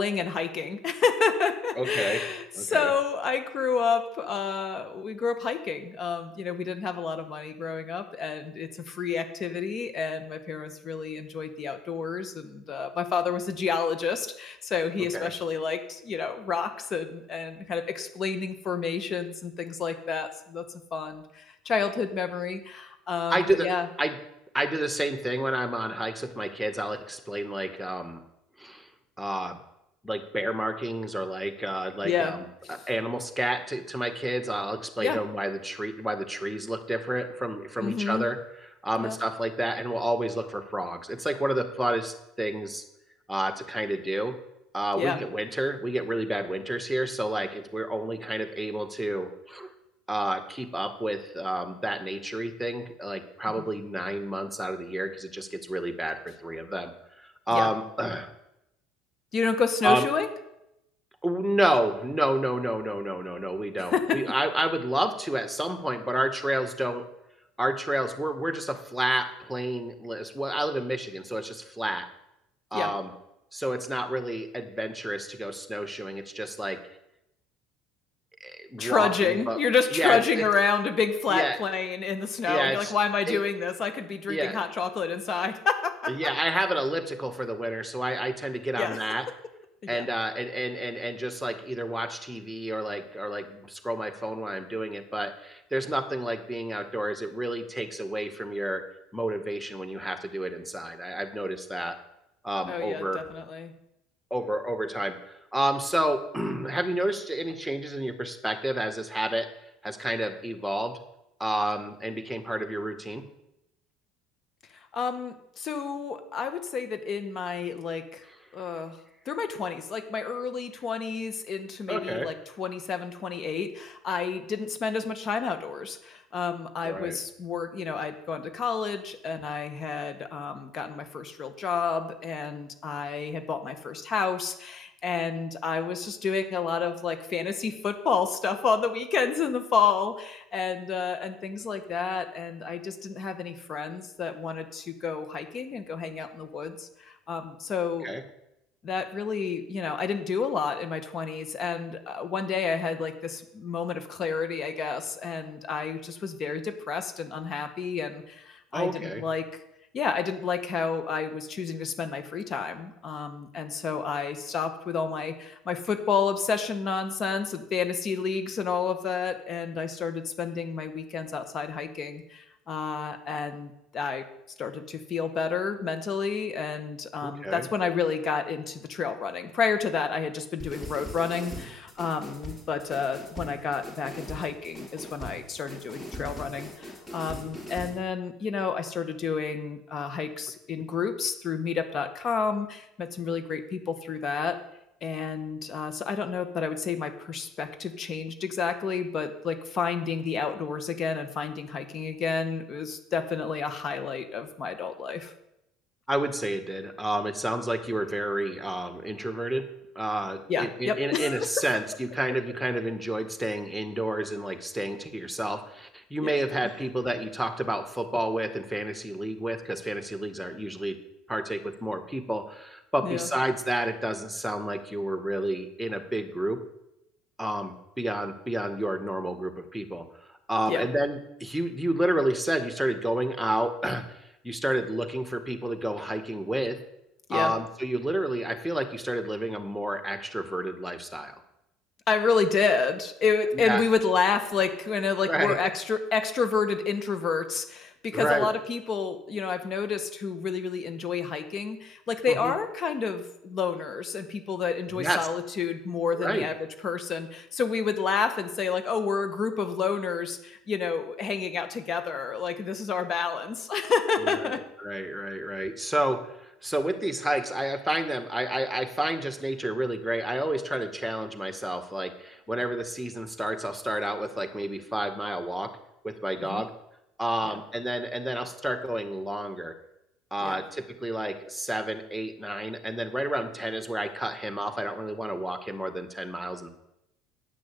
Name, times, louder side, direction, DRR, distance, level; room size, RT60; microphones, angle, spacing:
voice 1, 0.0-20.6 20.9-23.9 32.0-32.3 32.6-32.8 35.0-35.2 37.8-38.2 39.0-39.2 45.0-45.2 57.5-57.7 59.3-60.3 63.8-64.2 72.7-72.9 78.8-86.1 88.8-89.0 89.9-90.0 102.7-103.7 114.9-118.2 118.5-119.0 119.2-148.1 148.8-159.4 159.9-174.2 174.6-194.6 195.0-205.3 210.5-211.6 216.2-216.3 223.0-223.3 230.7-230.9 237.3-237.5 242.1-256.5 256.8-264.6 272.5-272.6 276.4-276.6 277.4-277.5 280.4-280.6, left 6 dB, 45° left, 8 dB, 1.7 m, -29 dB
voice 2, 1.8-2.2 2.5-2.9 15.1-15.3 23.3-23.7 24.0-24.2 24.5-28.2 28.6-28.9 29.2-29.6 30.0-42.8 43.3-44.4 44.7-49.7 50.1-58.3 59.8-60.1 61.2-67.1 67.6-72.1 72.7-73.1 73.5-76.8 78.4-79.6 79.9-80.4 81.3-81.6 82.5-82.9 83.3-83.4 84.3-84.6 86.1-89.3 89.9-98.8 99.1-102.0 102.4-103.2 104.3-109.5 109.8-111.0 111.4-113.2 118.3-118.4 121.9-122.3 126.8-127.2 148.0-148.2 158.7-159.2 177.2-177.7 206.1-209.7 210.0-221.0 221.3-226.6 227.4-230.0 230.5-236.8 237.3-241.3 243.5-243.8 245.2-245.6 248.1-248.5 252.3-252.5 254.9-255.2 256.1-256.5 264.4-275.7 276.0-276.7 277.2-279.7 280.3-286.7, right 1 dB, ahead, 6 dB, 1.9 m, -30 dB
sound 1, 180.6-188.0, equal, 15° left, 4.2 m, -41 dB
9.8 x 6.2 x 8.6 m, 0.83 s
supercardioid pair, 85°, 0 cm